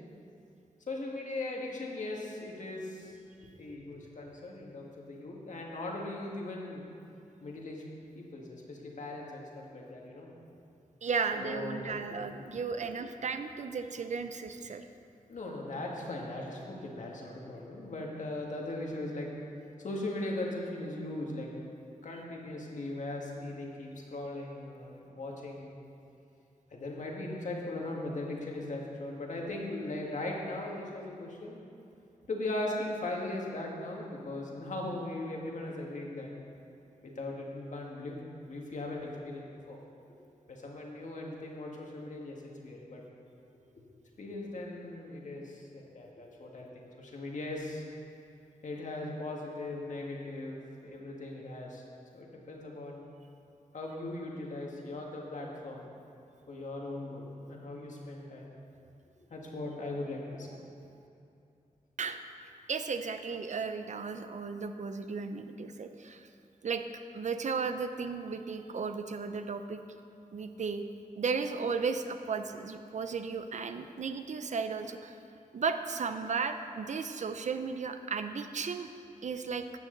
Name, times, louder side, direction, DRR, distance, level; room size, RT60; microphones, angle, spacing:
voice 1, 0.9-3.1 3.4-6.9 7.4-7.8 8.2-10.3 11.3-12.1 15.3-19.3 19.8-21.5 22.0-25.7 26.7-31.6 32.3-36.3 37.0-39.8 40.5-43.0 44.2-47.8 48.6-51.8 52.1-53.0 53.7-55.9 56.5-58.5 59.3-60.5, left 2 dB, 60° left, -1 dB, 1.8 m, -39 dB
voice 2, 11.0-14.8 60.6-60.7 62.0-62.2 62.7-66.3 66.6-66.8 67.1-69.8 70.3-70.8 71.2-75.2 75.5-78.9 79.2-79.6, right 5 dB, 55° right, 8 dB, 0.6 m, -35 dB
14.5 x 9.2 x 3.9 m, 2.7 s
wide cardioid pair, 165°, 14 cm